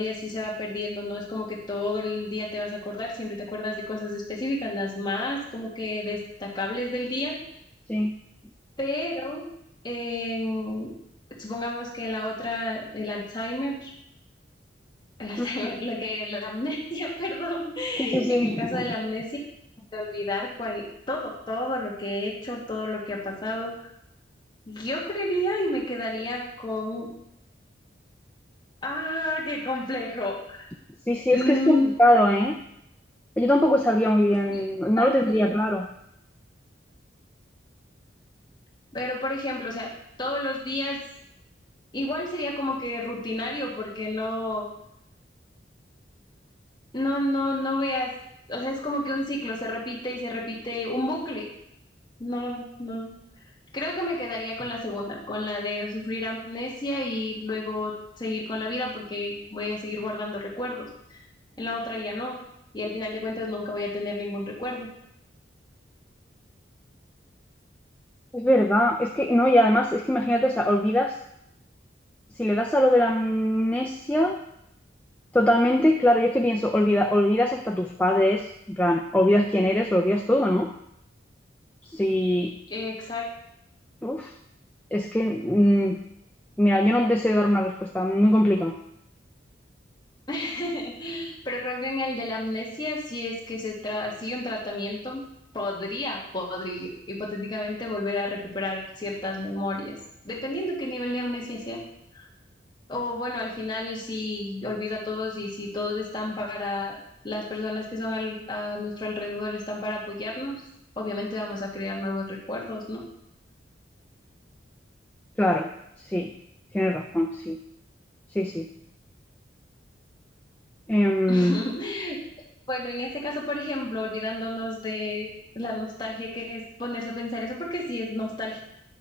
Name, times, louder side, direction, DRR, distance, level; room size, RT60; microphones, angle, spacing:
voice 1, 0.0-7.4 8.8-9.4 9.8-10.9 11.4-13.9 15.2-19.4 19.9-23.7 24.7-27.1 28.8-30.7 31.3-31.9 34.5-34.6 35.0-35.4 38.9-39.9 40.2-41.0 41.9-44.7 46.9-48.1 48.5-51.5 52.2-53.1 53.7-61.2 61.6-62.4 62.7-64.9 82.7-83.2 90.3-95.2 95.5-100.0 100.2-101.8 102.1-102.2 102.9-107.0 107.2-110.6 111.0-113.0 121.3-122.2 122.7-125.3 125.6-128.6, left 1 dB, 25° left, -4 dB, 1.7 m, -31 dB
voice 2, 18.0-18.8 31.1-32.6 33.4-35.9 68.3-71.1 72.4-74.4 75.3-80.7 81.9-82.5 84.0-84.3 84.9-86.0 86.6-88.8 115.4-115.7 116.1-116.3 116.7-117.6 118.4-118.7 120.9-121.6, left 1 dB, 10° left, 1 dB, 0.4 m, -22 dB
10.0 x 3.6 x 5.7 m, 0.78 s
head